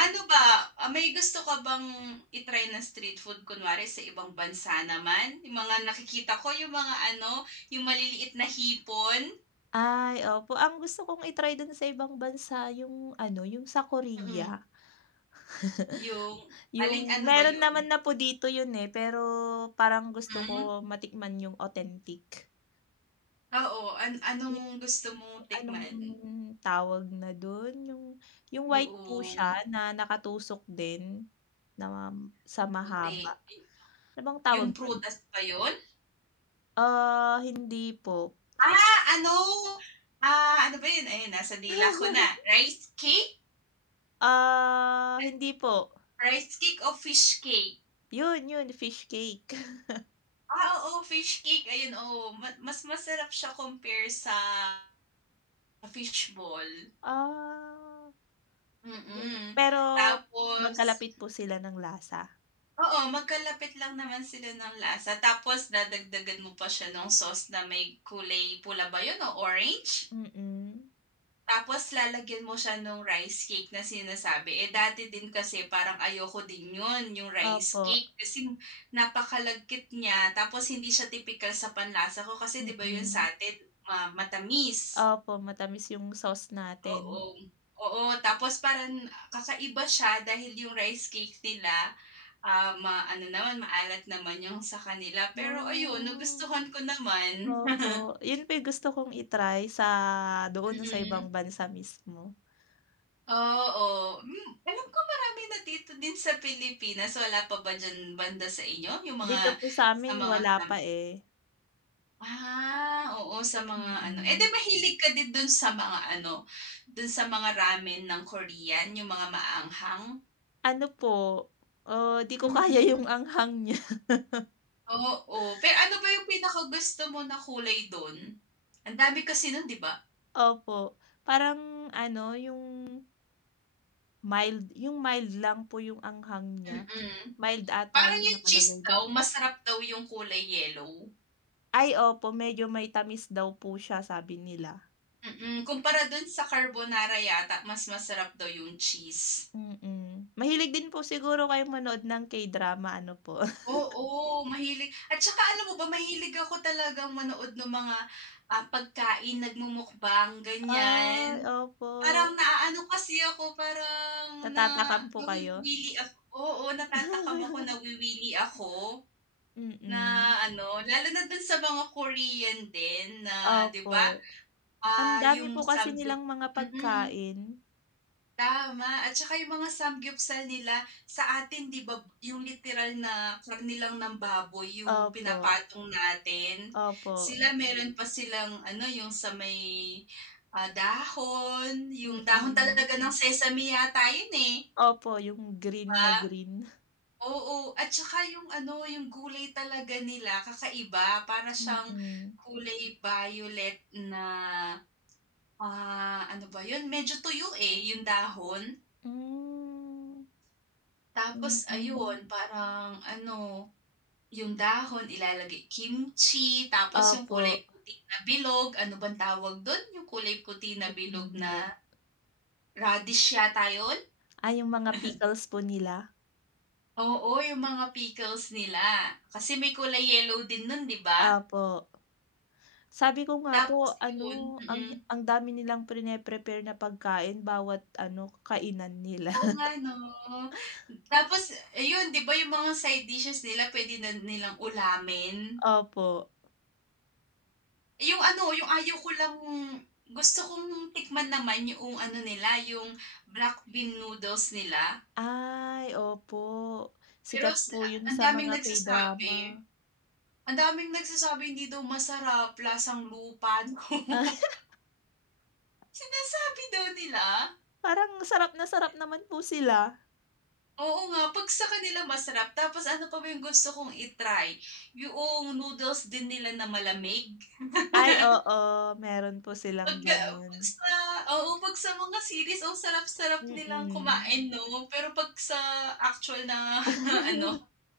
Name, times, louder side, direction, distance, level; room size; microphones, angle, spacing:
voice 1, 0.0-9.4 14.2-14.5 15.9-16.5 16.8-17.5 20.3-20.7 23.5-25.4 25.7-26.1 28.7-29.5 33.0-33.6 34.5-35.8 38.6-39.9 40.2-42.7 43.0-43.3 46.2-47.7 50.5-54.8 55.9-56.9 58.8-59.6 60.0-60.8 62.8-70.1 71.5-83.5 83.8-85.0 86.8-87.5 87.8-98.0 100.7-101.2 103.3-109.8 110.1-110.7 112.2-120.2 122.4-122.6 124.9-128.3 128.8-130.0 136.6-137.3 137.9-141.1 145.2-149.4 153.7-161.5 162.0-169.0 169.9-173.7 173.9-174.4 174.8-175.9 176.5-177.1 178.4-194.6 195.9-196.2 197.2-204.8 205.6-208.7 211.1-213.6 214.3-217.6 218.1-221.7 222.8-224.0 224.9-225.1 227.0-231.3 233.5-233.7 234.2-234.9 239.3-245.6 248.0-249.8 250.1-255.0 257.3-257.6 258.0-259.5 260.5-264.2 266.0-267.5 270.8-278.2 279.8-280.4 280.8-287.5, right 2 dB, 35° right, 1.3 m, -30 dB
voice 2, 9.7-14.6 15.3-22.4 24.5-24.7 25.5-28.1 28.5-31.2 31.8-33.3 34.2-34.7 36.8-38.3 41.7-42.3 44.2-45.9 48.1-50.0 57.0-58.1 59.1-60.2 60.6-62.3 70.1-70.9 77.4-78.0 82.6-83.2 85.0-87.2 95.4-96.5 97.5-102.3 109.2-111.2 113.8-114.5 120.6-121.4 121.9-124.4 125.4-125.6 130.3-130.9 131.3-133.0 134.2-136.9 137.4-139.0 141.7-144.8 149.5-153.8 160.7-162.3 164.4-165.6 166.9-167.7 169.6-170.3 173.4-174.2 175.0-177.6 184.9-185.5 186.7-187.4 192.0-192.8 194.8-196.7 201.6-202.3 209.0-210.3 211.3-212.2 216.9-217.6 221.1-221.7 224.4-226.1 231.2-231.8 232.9-239.6 240.5-240.8 245.6-246.3 255.2-256.9 257.3-259.6 264.1-264.6 267.8-270.0 277.9-280.7 283.4-284.3 286.9-287.6, left 8 dB, 80° left, 0.3 m, -31 dB
3.3 x 2.6 x 3.0 m
head